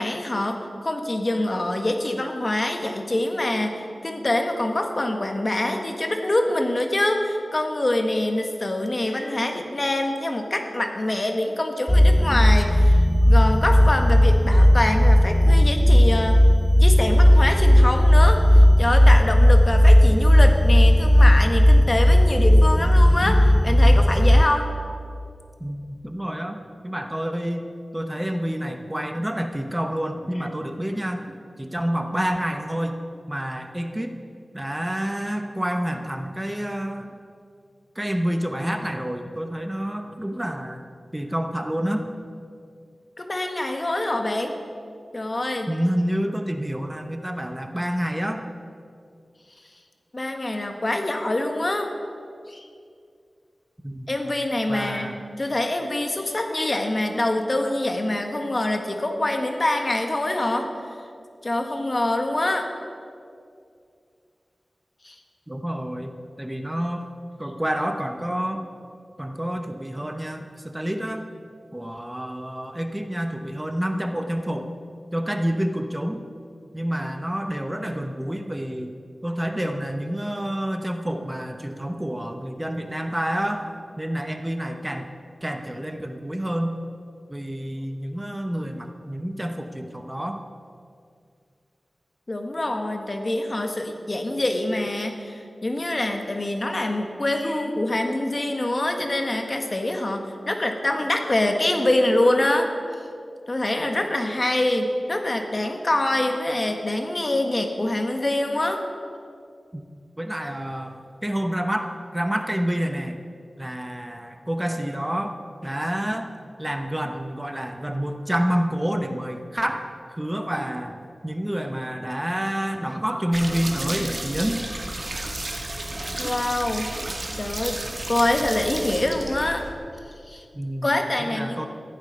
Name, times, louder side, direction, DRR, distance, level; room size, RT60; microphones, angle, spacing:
voice 1, 0.0-16.4 16.8-24.7 43.2-44.5 45.1-45.7 50.1-51.9 52.5-52.7 54.1-60.7 61.4-62.7 65.0-65.1 92.3-102.7 103.5-108.8 126.2-126.9 127.4-127.8 128.1-129.6 130.3-130.4 130.8-131.7, left 1 dB, 40° left, 4 dB, 1.5 m, -25 dB
sound 1, 11.9-24.4, left 1 dB, 10° left, 0.5 m, -15 dB
voice 2, 25.6-27.7 27.9-33.0 33.3-34.2 34.5-37.2 38.0-40.9 41.1-42.1 45.7-48.4 53.8-54.2 54.7-55.2 65.5-67.1 67.4-68.7 69.2-71.3 71.7-74.7 75.1-76.2 76.7-78.9 79.2-83.7 84.0-85.1 85.4-86.7 87.3-90.4 109.7-109.8 110.2-113.2 113.6-115.4 115.6-116.3 116.6-124.7 130.5-131.7, equal, 15° right, 6 dB, 0.9 m, -28 dB
sound 2, 123.3-129.7, right 1 dB, 45° right, 1.9 m, -32 dB
14.5 x 11.5 x 5.5 m, 2.3 s
wide cardioid pair, 60°, 0 cm